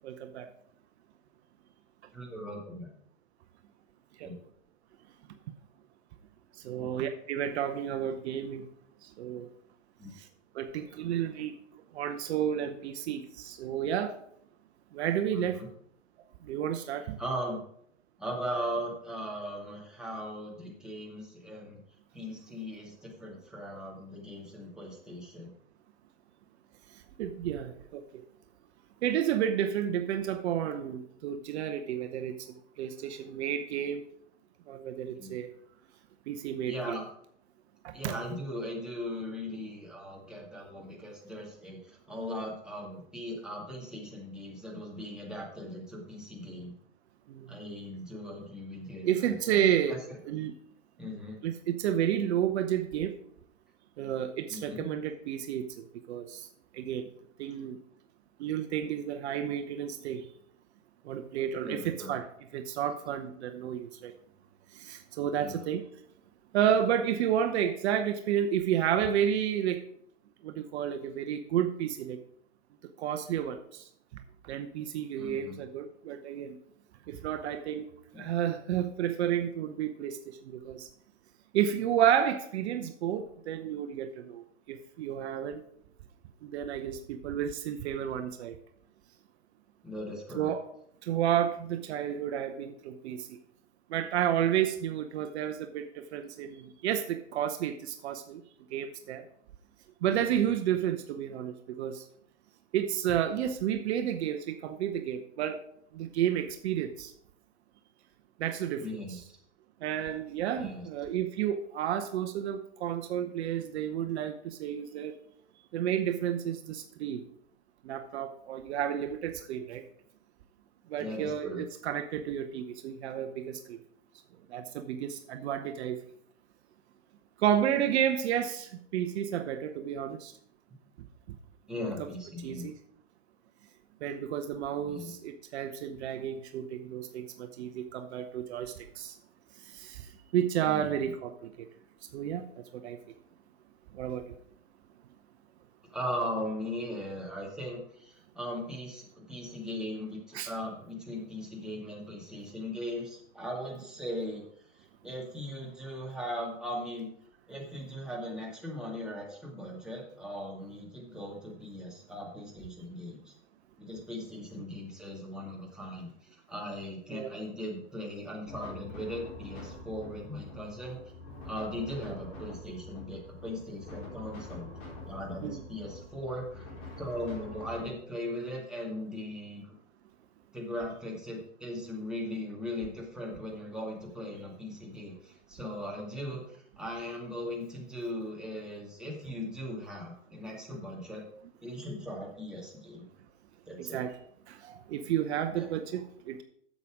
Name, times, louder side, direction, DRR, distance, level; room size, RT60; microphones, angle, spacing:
voice 1, 0.0-0.5 4.2-4.3 6.6-8.6 9.0-9.5 10.1-10.3 10.5-11.5 11.9-14.2 14.9-15.6 16.4-17.2 27.2-28.2 29.0-34.0 34.7-35.5 36.3-37.0 37.8-38.1 47.3-47.5 49.0-50.0 50.2-50.5 51.4-53.1 54.0-56.5 56.7-57.0 57.4-57.8 58.4-60.3 61.0-62.3 62.5-64.1 64.7-65.8 66.5-69.8 70.4-72.2 73.0-73.8 74.4-76.6 77.1-77.9 78.2-80.9 81.5-85.6 86.4-88.6 90.3-90.6 91.0-93.4 93.9-98.4 98.7-99.2 100.0-102.0 102.7-105.6 105.9-107.1 108.4-109.2 109.8-115.1 115.7-117.2 117.8-119.8 120.9-123.8 124.5-126.0 127.4-130.3 132.0-132.1 132.4-132.7 134.0-139.2 139.7-140.1 140.3-141.5 142.1-143.0 143.9-144.3 150.3-150.5 167.1-167.3 175.4-175.6 193.8-194.2 194.5-196.4, right 10 dB, 60° right, 7 dB, 0.8 m, -31 dB
voice 2, 2.1-2.9 4.2-4.3 6.8-6.9 10.0-10.1 15.3-15.7 17.2-17.6 18.2-21.8 22.1-25.5 35.2-35.3 36.7-37.1 37.9-41.8 42.1-46.7 47.5-50.0 51.0-51.4 54.5-54.8 61.6-62.2 65.3-65.6 75.2-75.6 78.1-78.3 89.8-90.5 100.0-100.2 108.8-109.2 110.6-110.9 121.0-121.6 131.7-132.7 134.8-135.1 140.6-141.1 145.9-154.4 155.0-157.1 157.5-163.3 163.8-166.1 166.5-171.0 171.5-174.7 175.1-176.7 177.0-179.7 180.5-191.2 191.6-193.0 193.7-194.0 195.5-195.7, equal, ahead, -3 dB, 2.4 m, -39 dB
sound 1, 168.5-177.8, left 2 dB, 55° left, 4.3 m, -45 dB
8.2 x 7.3 x 5.0 m, 0.68 s
hypercardioid pair, 125°, 37 cm